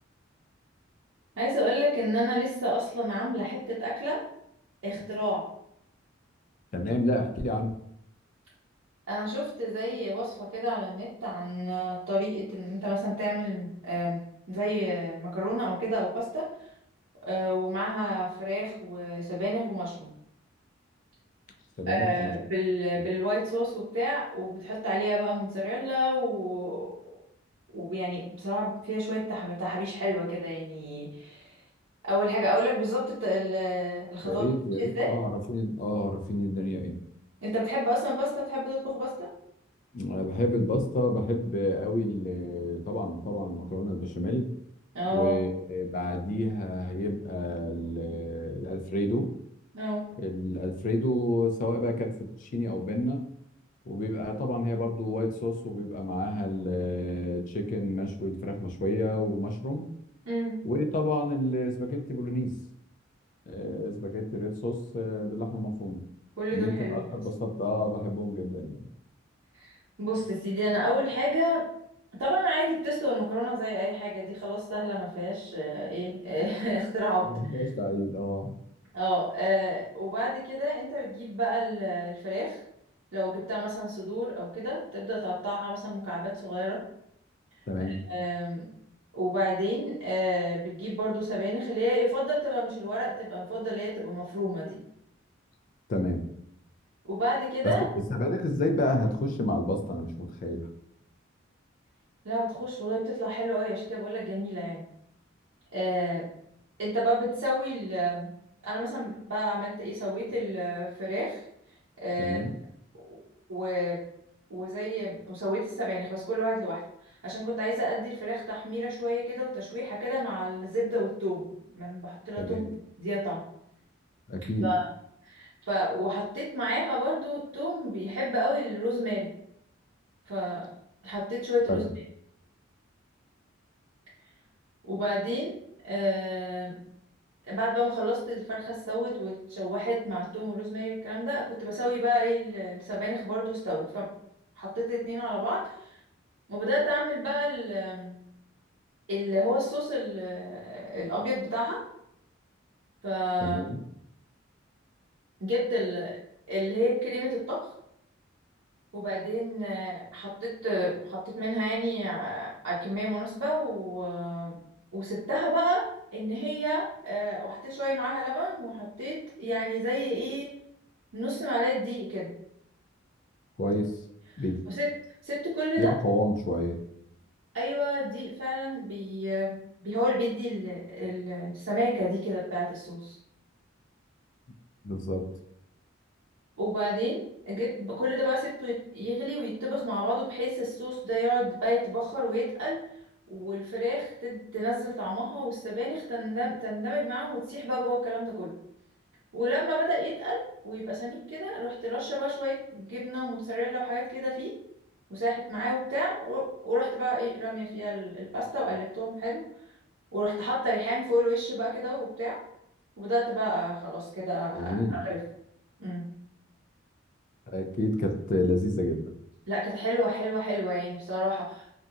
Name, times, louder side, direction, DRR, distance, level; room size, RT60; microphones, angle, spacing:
voice 1, 1.4-4.2 4.8-5.5 9.1-16.5 17.2-20.1 21.9-27.0 27.7-31.5 32.0-34.5 34.8-35.1 37.4-39.3 44.9-45.4 49.7-50.1 60.3-60.6 66.4-67.1 69.5-71.7 72.2-77.6 78.9-82.6 83.1-86.8 87.9-88.7 89.1-94.8 97.0-97.9 102.2-104.8 105.7-106.2 106.8-108.3 108.6-111.4 112.0-112.4 113.1-113.2 113.5-114.0 114.5-116.8 117.2-122.6 123.0-123.4 124.6-124.9 125.3-129.3 130.3-130.6 131.0-131.9 134.9-135.5 135.8-136.8 137.5-144.1 144.6-145.9 146.5-148.2 149.1-151.8 153.0-153.6 155.4-156.1 156.5-157.7 158.9-164.6 164.9-170.5 171.1-172.3 174.3-174.9 175.2-175.9 177.5-183.2 186.6-192.8 193.3-198.5 199.3-204.5 205.1-209.4 210.1-212.4 213.0-215.2 215.8-216.0 219.5-221.7, equal, 85° right, -7 dB, 0.6 m, -30 dB
voice 2, 6.7-7.7 21.8-22.3 23.0-23.1 34.2-37.0 39.9-44.5 45.1-49.3 50.2-53.2 53.9-59.9 60.6-62.5 63.5-66.0 66.5-68.9 77.3-78.6 87.7-88.0 95.9-96.2 97.6-100.7 112.2-112.5 122.4-122.7 124.3-124.7 131.7-131.8 153.4-153.8 173.6-173.9 174.4-174.6 175.8-176.8 184.8-185.2 214.5-215.0 217.5-219.1, left 1 dB, 40° left, 5 dB, 0.3 m, -30 dB
2.7 x 2.3 x 2.4 m, 0.73 s
head